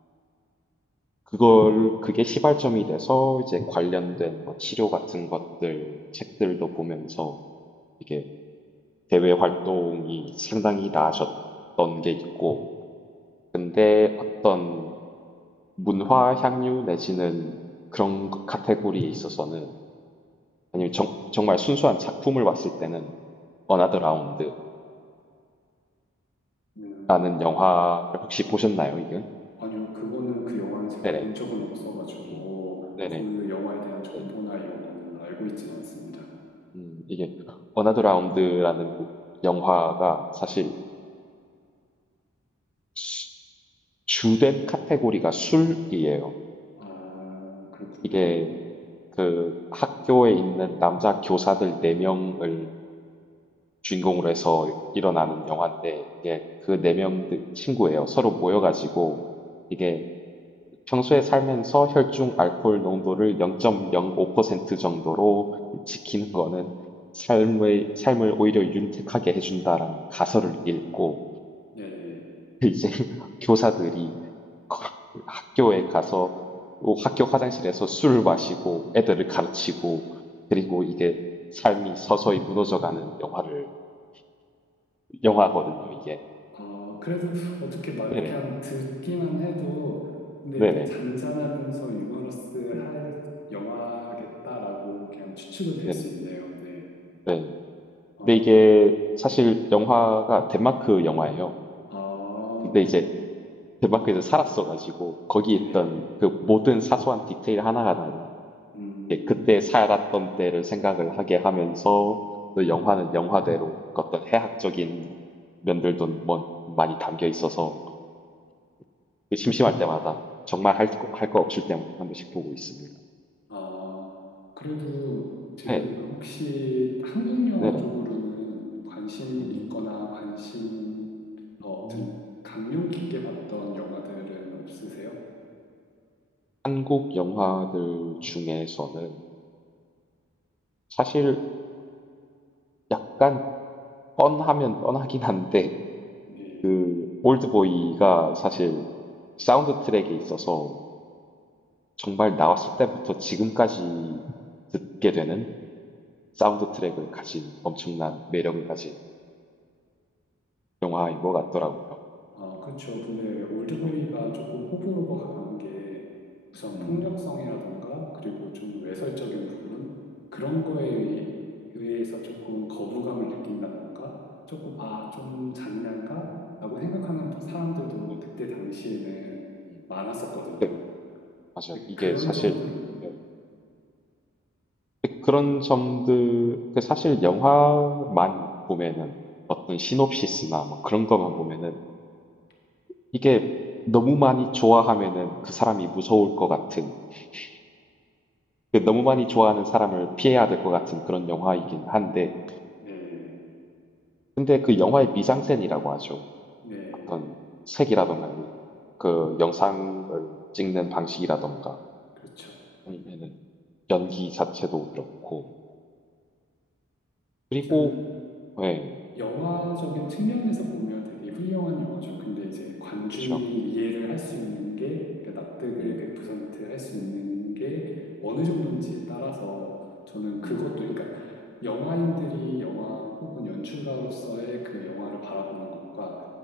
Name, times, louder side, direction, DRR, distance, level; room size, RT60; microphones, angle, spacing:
voice 1, 1.3-7.4 8.1-8.3 9.1-11.3 11.8-12.6 13.5-14.1 14.4-14.9 15.8-17.5 17.9-19.7 20.7-23.1 23.7-24.5 27.1-28.0 28.3-29.2 31.0-31.2 33.0-33.2 34.1-34.2 36.7-37.3 37.8-39.0 39.4-40.7 43.0-43.3 44.1-46.3 48.1-48.5 49.2-52.7 53.8-56.4 56.7-59.2 59.7-60.0 60.9-65.4 65.9-66.7 67.1-71.2 72.6-73.1 73.4-74.1 74.7-74.9 75.3-76.3 76.8-80.0 80.5-81.2 81.5-83.7 85.2-86.2 88.1-88.3 90.6-90.9 92.7-92.8 95.9-96.0 97.3-97.5 98.2-101.5 102.7-103.0 103.8-108.3 109.3-112.2 112.6-115.1 115.6-117.8 119.3-120.2 120.5-122.9 125.7-125.9 127.6-127.8 129.4-129.8 131.8-132.1 136.6-139.2 140.9-141.4 142.9-143.4 144.2-145.7 146.6-148.9 149.4-150.7 152.0-154.2 155.0-155.5 156.4-159.0 160.8-161.8 166.7-166.9 179.7-179.8 180.6-180.7 181.6-182.2 182.4-182.5 183.0-183.1 185.2-189.1 189.7-191.8 193.2-193.4 193.9-197.5 198.7-202.4 204.4-206.2 207.1-207.3 207.7-208.5 209.0-211.8 212.9-213.3 213.9-215.5 217.5-217.9 218.6-219.0 223.3-223.4 225.8-225.9 230.4-230.6, left 1 dB, 5° left, 9 dB, 0.3 m, -23 dB
voice 2, 26.7-27.3 29.6-36.3 46.8-48.3 71.7-72.3 86.5-90.0 90.4-93.1 93.5-96.8 98.2-98.5 101.9-102.8 105.5-105.8 108.7-109.5 123.5-124.1 124.6-125.3 125.6-131.1 131.6-132.1 132.4-135.1 146.3-146.7 162.3-166.0 166.5-169.9 170.3-171.2 171.7-174.1 174.5-176.2 176.6-179.4 179.9-180.8 182.0-183.1 202.8-203.4 206.6-207.2 212.2-212.5 217.6-218.0 219.1-227.8 228.2-229.7 230.1-231.3 231.6-236.1, left 1 dB, 50° left, 0 dB, 1.6 m, -32 dB
16.0 x 7.6 x 4.0 m, 2.2 s
head